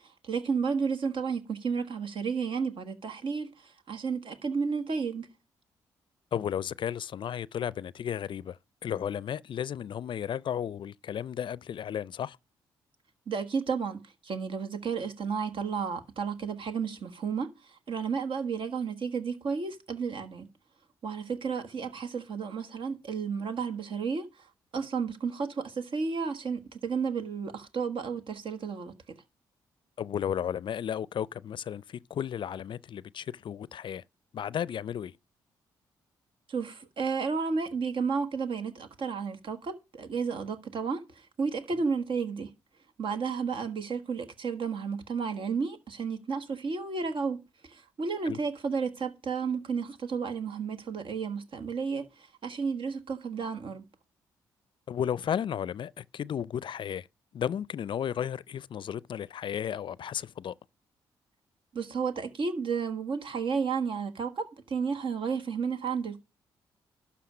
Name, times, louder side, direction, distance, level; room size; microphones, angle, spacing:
voice 1, 0.0-5.3 13.3-20.5 21.0-24.5 24.7-29.2 36.5-42.5 43.0-47.4 47.6-53.8 61.7-66.2, right 5 dB, 60° right, 1.4 m, -32 dB
voice 2, 6.3-12.4 30.0-34.0 34.3-35.1 48.3-48.4 54.9-57.1 57.3-60.5, left 9 dB, 55° left, 0.4 m, -34 dB
12.0 x 5.8 x 5.0 m
supercardioid pair, 50°, 10 cm